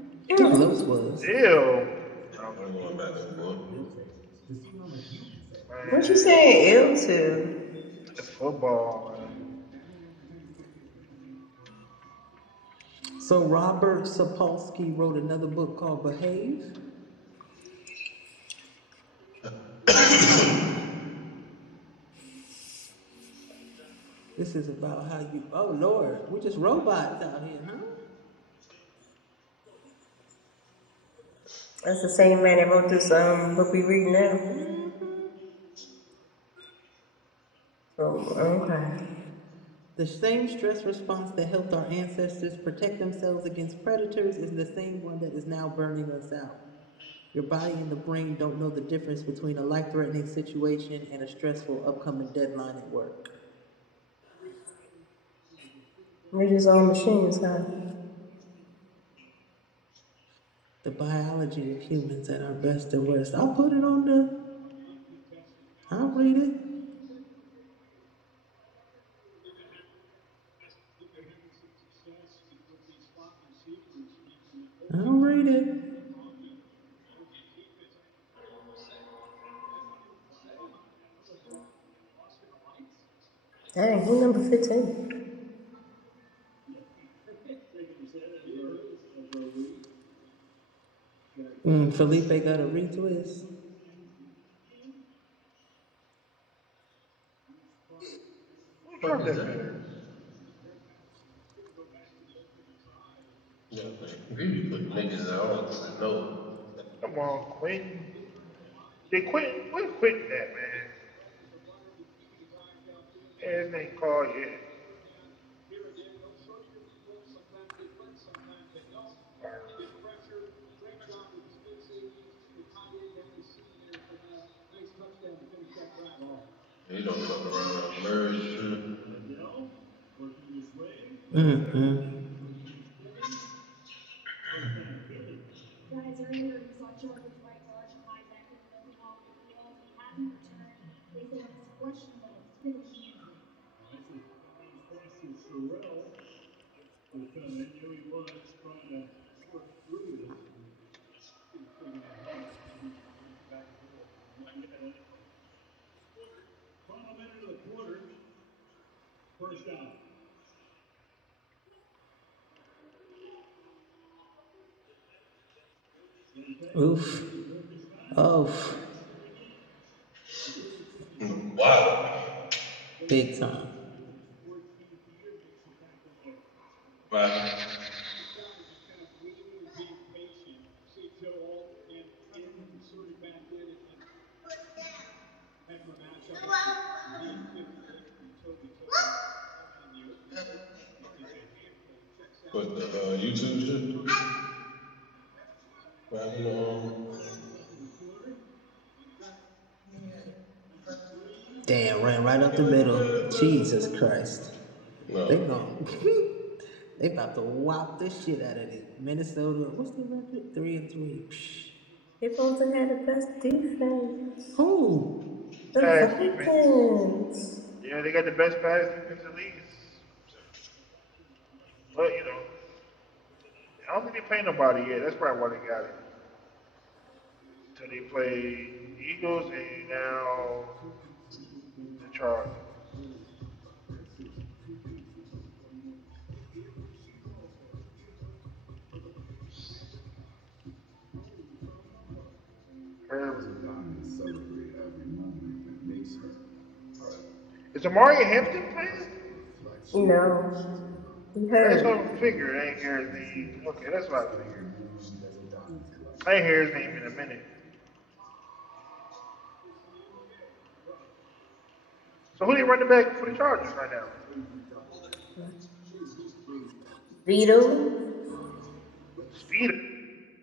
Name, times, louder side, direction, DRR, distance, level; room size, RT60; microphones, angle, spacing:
voice 1, 0.0-1.4 2.3-3.4 3.7-4.1 4.5-6.0 8.4-8.5 9.1-16.9 21.3-21.6 22.2-22.4 24.4-28.0 34.4-35.3 40.0-46.5 47.3-53.1 54.3-54.5 54.9-55.0 56.2-56.4 60.8-64.3 64.9-65.0 65.3-65.4 65.9-66.5 67.0-67.2 71.2-71.3 72.1-72.3 73.2-73.3 73.7-74.1 74.5-76.3 77.2-77.3 77.6-77.7 79.7-80.1 80.4-80.7 81.3-81.6 82.2-82.4 82.6-82.8 86.5-89.8 91.4-93.4 94.2-94.3 94.7-95.0 97.9-98.1 99.6-99.7 100.6-100.8 101.6-102.0 102.3-102.5 103.0-103.1 106.1-106.3 107.1-107.4 108.1-108.4 108.7-108.9 111.2-111.3 111.7-111.9 112.5-113.5 114.2-114.3 114.9-115.3 115.7-117.2 117.5-119.2 119.4-119.5 119.8-120.5 120.8-122.2 122.5-124.4 124.7-126.4 127.5-127.7 128.1-128.2 129.0-129.7 130.2-132.7 133.0-133.4 134.5-135.4 135.9-138.4 138.7-140.7 141.1-141.5 141.8-143.3 143.9-146.1 147.1-149.1 149.5-150.7 151.5-152.5 152.8-152.9 153.2-153.6 154.4-154.9 156.9-158.0 159.4-159.9 163.2-163.4 166.3-169.6 170.5-171.4 173.0-175.4 175.8-175.9 176.2-176.4 178.4-178.6 178.9-180.7 180.9-181.6 181.9-182.0 182.3-182.6 182.9-183.8 185.7-186.5 187.2-188.9 189.6-189.7 189.9-190.2 191.0-191.7 192.2-192.6 193.9-194.0 195.3-195.9 197.1-198.4 199.2-199.3 200.1-200.3 200.9-204.5 204.8-204.9 205.3-206.3 206.6-211.7 214.5-215.0 217.9-218.0 219.3-219.4 221.9-222.1 227.8-228.2 228.8-229.5 230.1-230.5 230.8-230.9 231.3-232.6 232.9-233.5 233.9-235.4 235.7-238.4 238.9-239.4 239.7-239.9 240.2-240.3 240.6-242.3 242.7-248.0 248.4-248.6 248.9-250.2 250.7-251.1 252.2-252.5 253.1-253.9 254.1-256.3 258.2-260.5 260.9-261.0 263.3-263.6 264.0-265.2 265.9-267.0 268.3-269.7, right 4 dB, 80° right, 5 dB, 0.5 m, -32 dB
voice 2, 1.2-1.8 2.4-2.5 5.7-6.1 8.4-9.4 99.1-99.7 107.0-108.0 109.1-110.9 113.4-114.6 119.4-119.6 140.5-140.6 152.3-152.4 163.2-163.4 177.8-178.3 215.8-216.1 216.4-216.5 217.8-219.5 222.0-222.4 223.9-225.9 227.9-228.7 229.0-230.7 232.1-232.5 239.6-239.7 243.1-243.4 247.8-249.0 251.6-253.4 253.8-254.3 256.3-257.4 262.4-264.1 269.5-269.7, equal, ahead, 5 dB, 0.5 m, -27 dB
voice 3, 2.3-3.5 8.2-8.3 19.4-19.5 19.9-20.8 31.5-31.7 35.8-35.9 47.0-47.2 99.0-99.6 103.7-106.3 126.9-128.8 133.2-133.5 133.9-134.7 170.3-170.6 171.2-172.7 177.1-177.4 179.7-179.8 184.4-185.1 186.3-187.4 187.8-187.9 188.9-189.1 190.3-190.8 191.2-191.3 192.5-194.3 196.1-197.4 199.2-199.3 199.9-200.2 200.9-201.0 201.5-201.6 202.5-203.7 205.0-205.4 212.3-212.5 215.5-215.6 220.5-220.7 247.1-247.2 264.9-265.0, left 2 dB, 90° left, 0 dB, 1.9 m, -28 dB
voice 4, 5.9-7.5 17.9-18.1 23.6-23.8 31.8-34.4 38.0-39.0 54.4-54.5 56.3-57.6 83.8-84.9 98.0-98.2 212.2-214.1 215.7-215.9 216.2-217.3 249.9-250.5 251.3-251.9 265.4-265.5 267.3-267.8, left 2 dB, 40° left, 6 dB, 0.7 m, -21 dB
15.0 x 7.3 x 5.9 m, 2.1 s
head